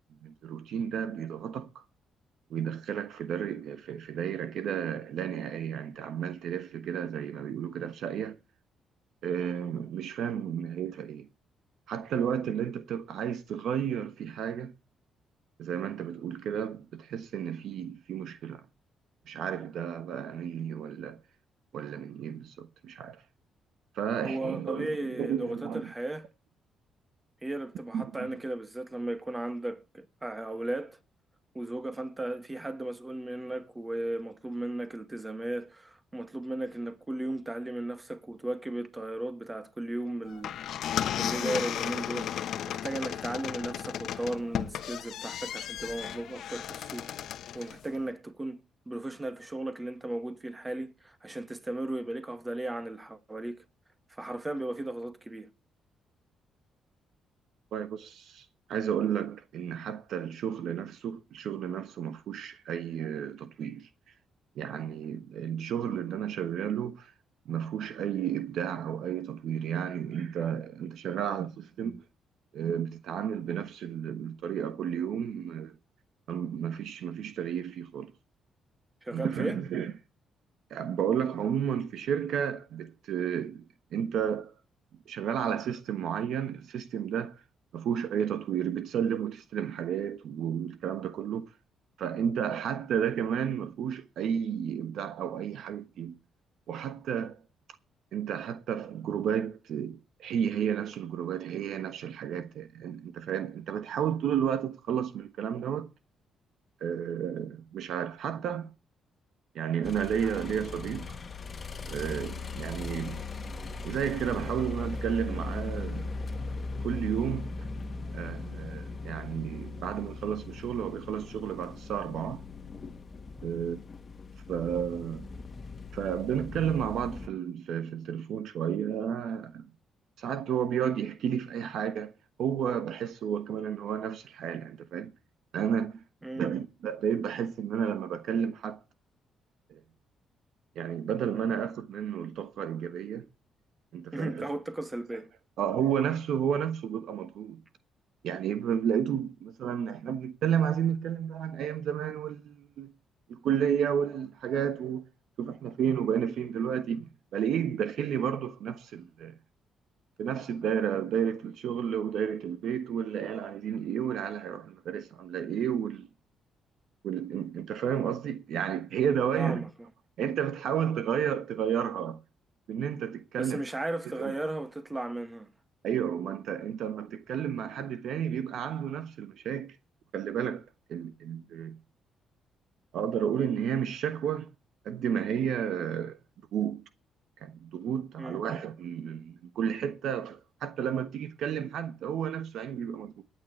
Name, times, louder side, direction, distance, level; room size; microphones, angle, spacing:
voice 1, 0.2-1.8 2.5-8.4 9.2-11.3 11.9-14.7 15.6-18.6 19.3-21.2 21.7-23.2 23.9-25.9 27.9-28.3 57.7-63.9 64.5-67.1 67.4-72.0 72.5-75.7 76.3-78.1 79.1-79.9 80.7-83.6 83.9-84.5 85.1-87.4 87.7-91.5 92.0-96.2 96.7-97.4 98.1-105.9 106.8-108.7 109.5-111.1 111.9-113.2 113.8-116.1 116.8-117.5 118.1-122.4 123.4-123.8 124.5-125.3 125.9-129.7 130.2-132.1 132.4-135.1 135.5-136.0 136.3-138.8 139.7-139.8 140.7-143.3 143.9-144.5 145.6-147.6 148.2-152.9 153.3-155.0 155.4-159.4 160.2-166.1 167.0-169.7 170.2-172.2 172.7-173.6 174.2-174.3 175.8-179.8 180.1-181.8 182.9-184.5 184.8-186.2 186.5-186.8 187.4-193.2, right 8 dB, 75° right, 1.2 m, -32 dB
voice 2, 24.2-26.3 27.4-31.0 31.5-40.5 41.1-42.3 42.7-47.1 47.5-48.6 48.9-53.6 54.1-55.5 79.0-79.6 136.2-136.5 144.1-145.3 169.4-169.7 173.4-175.5 188.2-188.4, right 1 dB, 20° right, 1.9 m, -35 dB
sound 1, 40.3-47.8, left 9 dB, 75° left, 1.1 m, -35 dB
sound 2, 109.8-127.3, left 3 dB, 35° left, 1.5 m, -39 dB
19.5 x 9.4 x 3.2 m
cardioid pair, 90°, 0 cm